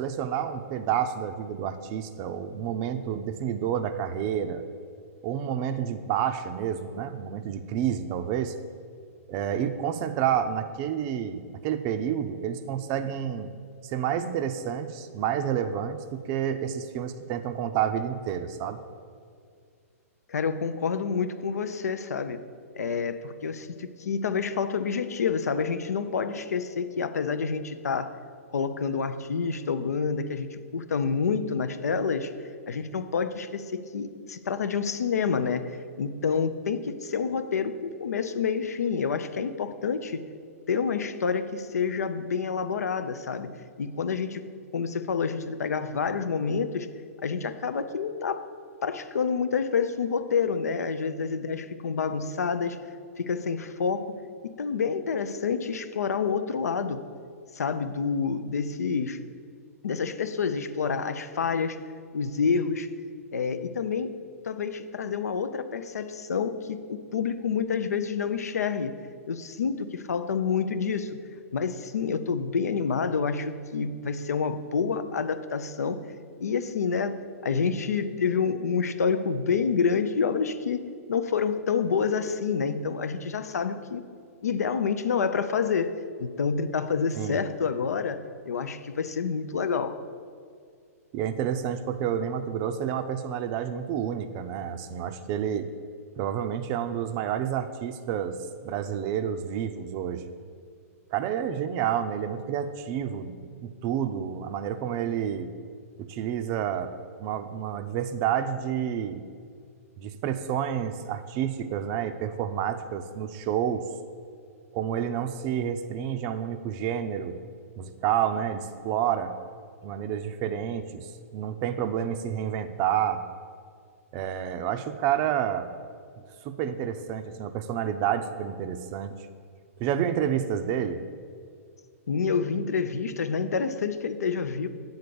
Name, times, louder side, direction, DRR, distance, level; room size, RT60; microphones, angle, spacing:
voice 1, 0.0-4.6 5.2-8.5 9.3-13.5 13.8-18.8 87.2-87.4 91.1-95.7 96.2-100.2 101.1-105.5 106.0-106.9 107.2-109.2 110.0-113.9 114.7-117.4 117.8-119.3 119.8-123.2 124.1-125.7 126.4-129.1 129.8-131.0, right 9 dB, 30° right, 10 dB, 0.4 m, -29 dB
voice 2, 20.3-22.4 22.8-28.2 28.5-32.3 32.7-40.2 40.7-43.5 43.8-44.4 44.7-46.9 47.2-48.4 48.8-52.8 53.2-54.1 54.4-57.0 57.5-59.2 59.8-61.8 62.1-62.9 63.3-64.2 64.4-68.9 69.3-71.2 71.5-76.0 76.4-80.8 81.1-84.0 84.4-90.0 132.1-134.7, left 5 dB, 85° left, 11 dB, 0.5 m, -28 dB
8.2 x 3.9 x 6.9 m, 2.2 s
hypercardioid pair, 140°, 8 cm